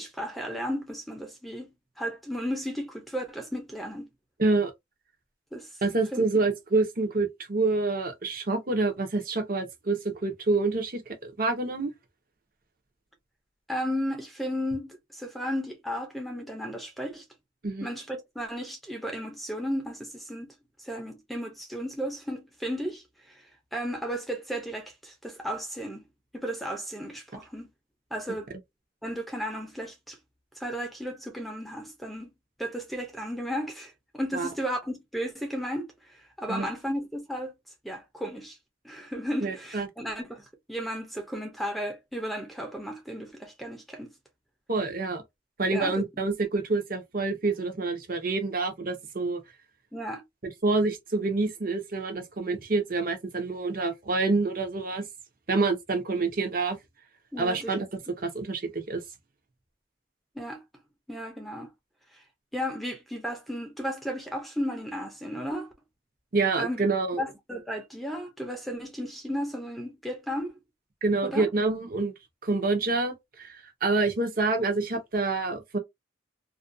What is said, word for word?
Sprache erlernt, muss man das wie halt, man muss wie die Kultur etwas mitlernen. Ja. Das was hast du so als größten Kulturschock oder was heißt Schock, aber als größte Kulturunterschied wahrgenommen? Ähm, ich finde so vor allem die Art, wie man miteinander spricht. Mhm. Man spricht zwar nicht über Emotionen, also sie sind sehr emotionslos, finde find ich, ähm, aber es wird sehr direkt das Aussehen, über das Aussehen gesprochen. Also okay. Wenn du, keine Ahnung, vielleicht zwei, drei Kilo zugenommen hast, dann wird das direkt angemerkt. Und das wow. ist überhaupt nicht böse gemeint, aber mhm. am Anfang ist das halt, ja, komisch. wenn, ja, wenn einfach jemand so Kommentare über deinen Körper macht, den du vielleicht gar nicht kennst. Voll, ja. Vor allem ja. bei, uns, bei uns der Kultur ist ja voll viel so, dass man da nicht mehr reden darf und dass es so ja. mit Vorsicht zu genießen ist, wenn man das kommentiert. So ja meistens dann nur unter Freunden oder sowas, wenn man es dann kommentieren darf. Aber ja, spannend, dass das so krass unterschiedlich ist. Ja, ja, genau. Ja, wie, wie warst denn, du warst, glaube ich, auch schon mal in Asien, oder? Ja, ähm, genau. Was warst bei dir? Du warst ja nicht in China, sondern in Vietnam. Genau, oder? Vietnam und Kambodscha. Aber ich muss sagen, also ich habe da vor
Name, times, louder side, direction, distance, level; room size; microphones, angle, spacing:
voice 1, 0.0-4.1 5.5-5.8 6.1-6.3 13.7-17.3 17.8-26.0 26.3-27.7 28.1-28.5 29.0-30.2 30.5-32.3 32.6-37.5 37.8-38.6 38.8-44.1 45.7-46.0 49.9-50.2 57.3-57.7 60.3-60.6 61.1-61.7 62.1-62.2 62.5-65.7 66.6-66.9 67.2-70.6 71.2-71.5, equal, ahead, 0.5 m, -34 dB
voice 2, 4.4-4.7 5.8-11.9 17.6-17.9 34.3-34.5 36.5-36.7 39.4-39.9 44.7-45.2 45.6-49.4 50.4-55.0 55.5-56.8 57.4-59.0 66.3-67.2 71.0-72.1 72.4-75.8, right 3 dB, 45° right, 0.7 m, -27 dB
2.5 x 2.2 x 2.5 m
head